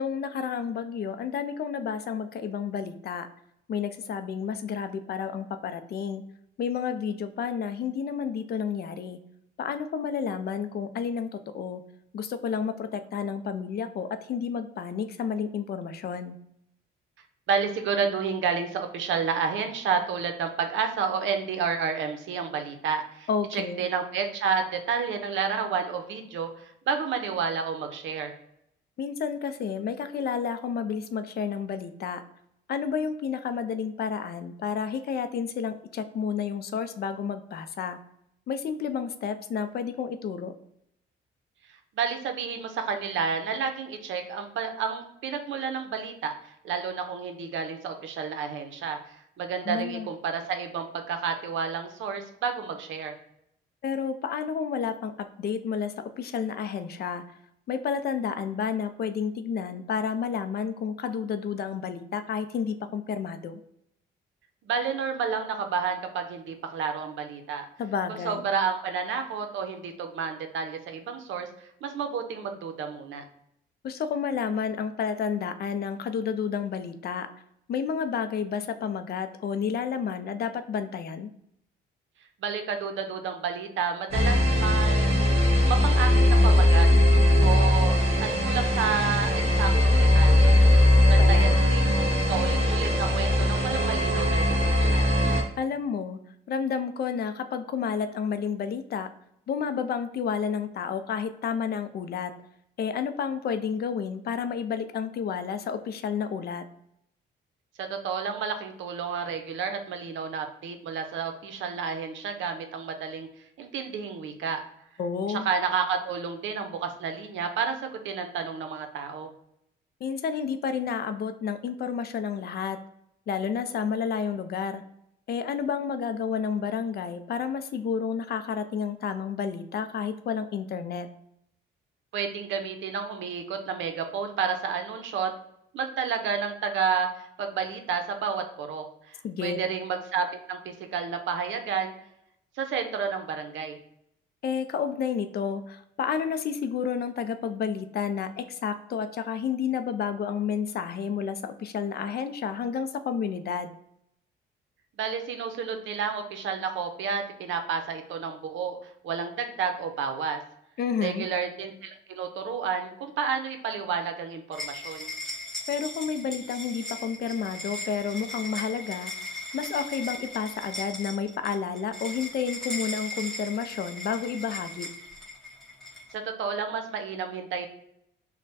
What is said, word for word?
Nung nakaraang bagyo, ang dami kong nabasang magkaibang balita. May nagsasabing mas grabe pa raw ang paparating. May mga video pa na hindi naman dito nangyari. Paano pa malalaman kung alin ang totoo? Gusto ko lang maprotektahan ang pamilya ko at hindi magpanik sa maling impormasyon. Bale siguraduhin galing sa opisyal na ahensya tulad ng Pag-asa o N D R R M C ang balita. I-check Okay. din ang petsa at detalye ng larawan o video bago maniwala o mag-share. Minsan kasi may kakilala akong mabilis mag-share ng balita. Ano ba yung pinakamadaling paraan para hikayatin silang i-check muna yung source bago magbasa? May simple bang steps na pwede kong ituro? Bale sabihin mo sa kanila na laging i-check ang, pa- ang pinagmulan ng balita, lalo na kung hindi galing sa opisyal na ahensya. Maganda rin Ah, ikumpara sa ibang pagkakatiwalang source bago mag-share. pero paano kung wala pang update mula sa opisyal na ahensya? May palatandaan ba na pwedeng tignan para malaman kung kaduda-duda ang balita kahit hindi pa kumpirmado? Bale normal lang nakabahan kapag hindi pa klaro ang balita. Sa Kung bagay. sobra ang pananakot o hindi tugma ang detalye sa ibang source, mas mabuting magduda muna. Gusto ko malaman ang palatandaan ng kaduda-dudang balita. May mga bagay ba sa pamagat o nilalaman na dapat bantayan? Bale kaduda-dudang balita, madalas may mapang-amin na pamagat o at kulang sa eksaktong detalye. Bantayan Ayan. din kung paulit-ulit na kwento ng walang malinaw na ebidensya. Alam mo, ramdam ko na kapag kumalat ang maling balita, bumababa ang tiwala ng tao kahit tama na ang ulat. Eh ano pa ang pwedeng gawin para maibalik ang tiwala sa opisyal na ulat? Sa totoo lang, malaking tulong ang regular at malinaw na update mula sa official na ahensya gamit ang madaling intindihing wika. Tsaka Oo. nakakatulong din ang bukas na linya para sagutin ang tanong ng mga tao. Minsan hindi pa rin naaabot ng impormasyon ang lahat, lalo na sa malalayong lugar. Eh ano bang magagawa ng barangay para masigurong nakakarating ang tamang balita kahit walang internet? Pwedeng gamitin ang umiikot na megaphone para sa anunsyo at magtalaga ng taga-pagbalita sa bawat purok. Pwede Sige. ring magsabit ng pisikal na pahayagan sa sentro ng barangay. Eh kaugnay nito, paano nasisiguro ng tagapagbalita na eksakto at saka hindi nababago ang mensahe mula sa opisyal na ahensya hanggang sa komunidad? Bale sinusunod nila ang opisyal na kopya at ipinapasa ito ng buo, walang dagdag o bawas. Mhm. Regular din silang tinuturuan kung paano ipaliwanag ang impormasyon. Pero kung may balitang hindi pa kumpirmado pero mukhang mahalaga, mas okay bang ipasa agad na may paalala o hintayin ko muna ang kumpirmasyon bago ibahagi? Sa totoo lang, mas mainam hintayin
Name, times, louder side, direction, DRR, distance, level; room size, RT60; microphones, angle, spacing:
voice 1, 0.0-3.3 3.7-6.2 6.6-9.2 9.6-11.8 12.1-16.4 23.3-23.9 29.0-32.2 32.7-38.0 38.5-40.5 49.6-50.1 53.8-57.2 57.7-63.6 67.8-68.5 73.8-77.3 77.7-81.3 91.2-91.6 95.6-96.2 96.5-99.1 99.5-102.3 102.8-106.6 115.0-115.5 120.0-122.8 123.3-124.8 125.3-131.1 139.2-139.6 144.4-153.7 160.8-161.3 165.7-169.1 169.5-174.9, left 7 dB, 55° left, 9 dB, 0.4 m, -30 dB
voice 2, 17.5-28.3 42.0-53.1 64.6-67.7 68.1-73.2 82.4-85.1 85.7-86.9 87.4-90.6 91.1-95.1 107.8-113.3 113.6-114.6 115.3-119.3 132.1-135.3 135.7-141.9 142.6-143.8 155.0-158.8 159.0-160.4 161.0-165.1 176.1-177.7, right 6 dB, 75° right, 6 dB, 0.6 m, -30 dB
sound 1, 84.1-95.4, left 1 dB, 30° right, 1.2 m, -20 dB
sound 2, 164.5-176.1, left 2 dB, ahead, 1.0 m, -38 dB
3.2 x 2.1 x 3.9 m, 0.75 s
cardioid pair, 90°, 20 cm